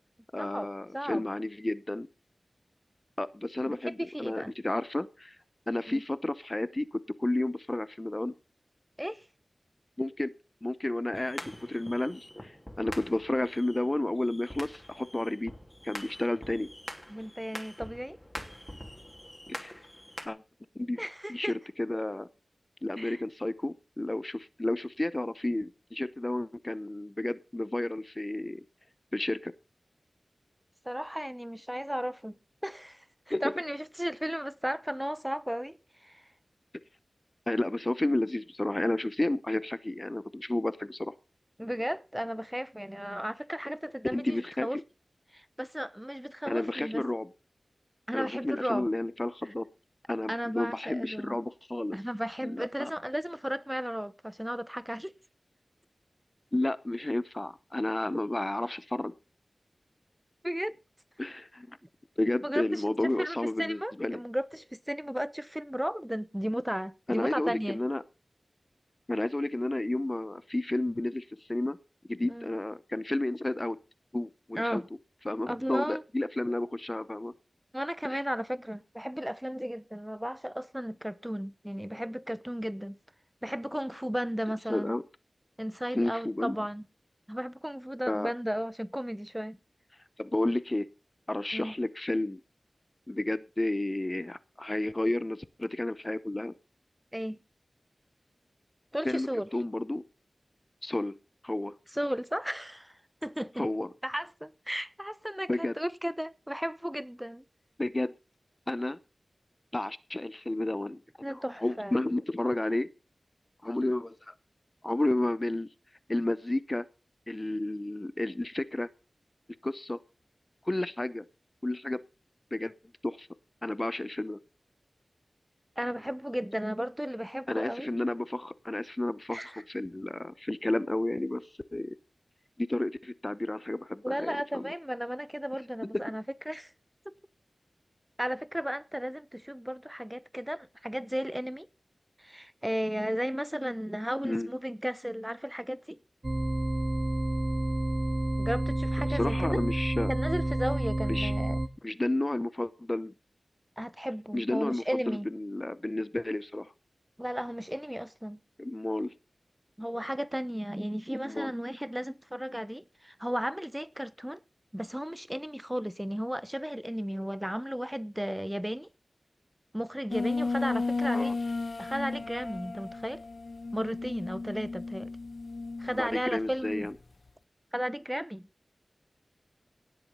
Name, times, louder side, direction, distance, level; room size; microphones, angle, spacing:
voice 1, 0.3-2.1 3.2-5.4 5.7-8.3 10.0-10.3 10.6-15.5 15.8-16.7 19.5-19.7 20.2-20.4 20.7-21.0 21.3-22.3 22.8-28.6 29.1-29.5 33.3-33.4 37.5-41.1 44.1-44.8 46.5-47.3 48.1-49.7 50.1-52.0 52.4-52.9 56.5-59.1 61.2-61.8 62.2-64.2 67.1-68.0 69.1-71.8 72.1-73.8 74.1-74.8 75.2-77.3 78.1-78.2 84.7-85.0 86.0-86.6 88.1-88.3 90.2-90.9 91.3-92.4 93.1-96.5 99.0-99.3 99.5-100.0 100.8-101.1 101.4-101.7 103.6-103.9 105.5-105.7 107.8-108.1 108.7-109.0 109.7-111.0 111.3-112.9 113.6-114.3 114.8-115.7 116.1-116.9 117.3-118.9 119.6-120.0 120.7-121.2 121.6-122.0 122.5-122.7 123.0-123.3 123.6-124.4 127.5-131.9 132.6-134.7 144.2-144.5 149.1-150.1 151.1-151.3 151.8-153.1 154.3-156.7 158.6-159.1 161.2-161.5 171.1-171.3 176.0-176.9, left 1 dB, 30° left, 0.8 m, -31 dB
voice 2, 0.9-1.2 3.7-4.5 5.9-6.0 9.0-9.2 17.1-18.2 21.0-21.6 23.0-23.2 30.8-32.4 32.6-35.8 36.0-36.3 41.6-44.8 45.3-47.0 48.1-48.9 50.3-51.4 51.9-55.1 60.4-60.7 62.4-62.8 63.2-67.8 72.3-72.5 74.6-74.9 75.5-76.0 77.7-83.0 83.4-84.9 85.6-86.8 87.3-89.6 91.5-91.8 97.1-97.4 98.9-99.5 101.9-103.6 104.0-107.4 111.2-112.0 125.8-127.9 129.3-129.6 134.0-136.7 137.0-137.1 138.2-141.7 142.2-146.0 148.4-149.6 150.1-151.6 153.8-155.3 157.2-158.4 159.8-164.4 164.7-168.9 169.7-171.4 171.8-173.2 173.7-175.1 175.8-176.9 177.7-178.5, equal, 5° right, 0.9 m, -34 dB
sound 1, 11.1-20.3, left 1 dB, 10° left, 2.7 m, -45 dB
sound 2, 146.2-151.7, right 1 dB, 35° right, 1.2 m, -29 dB
sound 3, 170.1-176.2, left 3 dB, 70° left, 1.1 m, -34 dB
17.5 x 7.8 x 5.4 m
wide cardioid pair, 70°, 0 cm